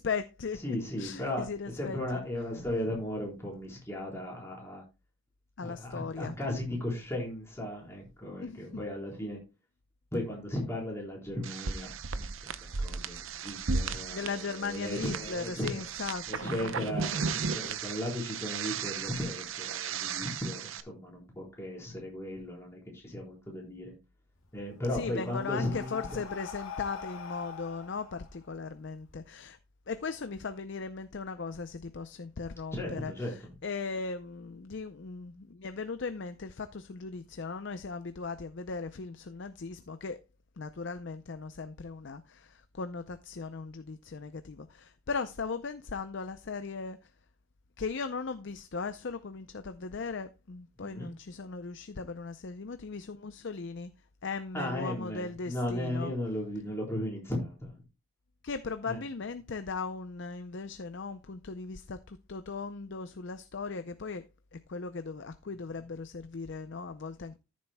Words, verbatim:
aspetti. Sì, sì, però è sempre una, è una storia d'amore un po' mischiata a, a, alla a, storia. A, a casi di coscienza, ecco, perché poi alla fine, poi quando si parla della Germania, Hitler, della Germania di Hitler, sì, infatti. Eccetera, da un lato ci sono Hitler, che insomma non può che essere quello, non è che ci sia molto da dire. Eh, però sì, vengono anche si... forse presentate in modo, no, particolarmente. E questo mi fa venire in mente una cosa, se ti posso interrompere. Certo, certo. Eh, di, mh, mi è venuto in mente il fatto sul giudizio, no? Noi siamo abituati a vedere film sul nazismo che naturalmente hanno sempre una connotazione, un giudizio negativo. Però stavo pensando alla serie che io non ho visto, eh, solo cominciato a vedere, poi mm. non ci sono riuscita per una serie di motivi, su Mussolini, M, ah, Uomo M. del Destino. No, io non l'ho, non l'ho proprio iniziata. Che probabilmente eh. dà un, invece, no, un punto di vista tutto tondo sulla storia, che poi è, è quello che dov- a cui dovrebbero servire, no, a volte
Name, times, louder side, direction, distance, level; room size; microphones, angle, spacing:
voice 1, 0.0-2.0 5.6-6.3 8.3-8.8 14.1-16.8 24.9-29.6 29.9-40.2 40.6-47.0 47.8-53.9 54.2-56.1 58.4-64.2 64.7-67.4, left 4 dB, 55° left, 0.5 m, -38 dB
voice 2, 0.5-4.8 5.6-9.4 10.1-12.3 12.6-13.2 13.4-15.8 16.3-23.9 24.5-26.2 32.7-33.5 50.8-51.1 54.5-57.8 58.8-59.0, left 1 dB, 10° left, 4.0 m, -36 dB
sound 1, 11.4-20.8, right 5 dB, 70° right, 0.7 m, -35 dB
Breathing, 24.4-29.1, left 6 dB, 80° left, 2.3 m, -44 dB
14.0 x 7.3 x 2.2 m
head